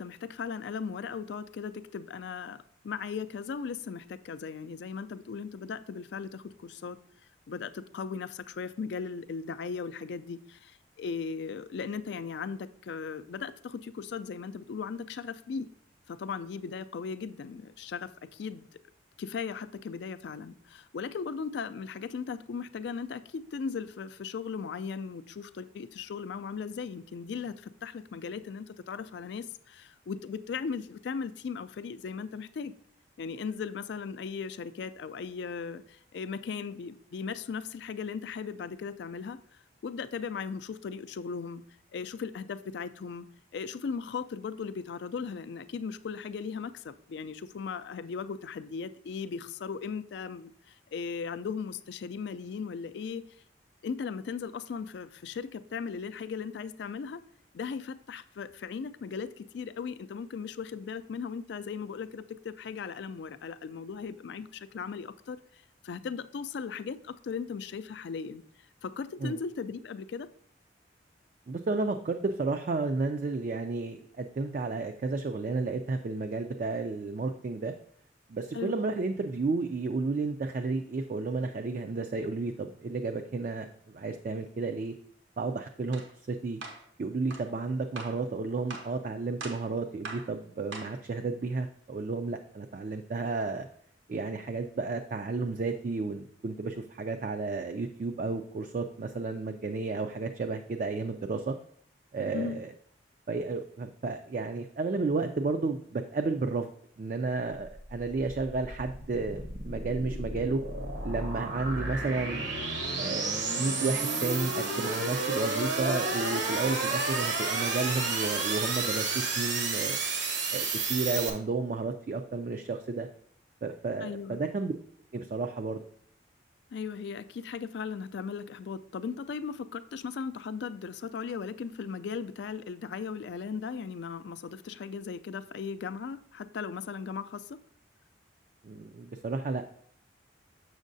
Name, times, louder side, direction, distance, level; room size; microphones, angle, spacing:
voice 1, 0.0-2.6 2.8-7.0 7.5-15.7 16.1-18.7 19.2-32.7 33.2-39.4 39.8-41.6 41.9-43.3 43.5-53.4 53.8-57.2 57.5-68.4 68.8-70.3 78.5-78.7 102.3-102.6 124.0-124.4 126.7-137.6, left 5 dB, 65° left, 0.3 m, -37 dB
voice 2, 71.5-77.7 78.3-84.9 85.4-86.0 86.3-86.6 87.0-93.7 94.1-101.5 102.1-102.7 103.3-106.7 107.0-110.6 111.0-112.5 113.0-120.0 120.5-123.1 123.6-124.7 125.1-125.8 138.6-139.6, right 3 dB, 45° right, 0.3 m, -32 dB
sound 1, 85.9-86.1 86.6-86.8 87.3-87.5 88.0-88.2 88.7-88.9 89.4-89.7 90.1-90.3 90.7-91.0, right 3 dB, 90° right, 1.1 m, -41 dB
sound 2, 107.7-121.3, right 3 dB, 70° right, 1.0 m, -31 dB
7.1 x 6.4 x 2.6 m
head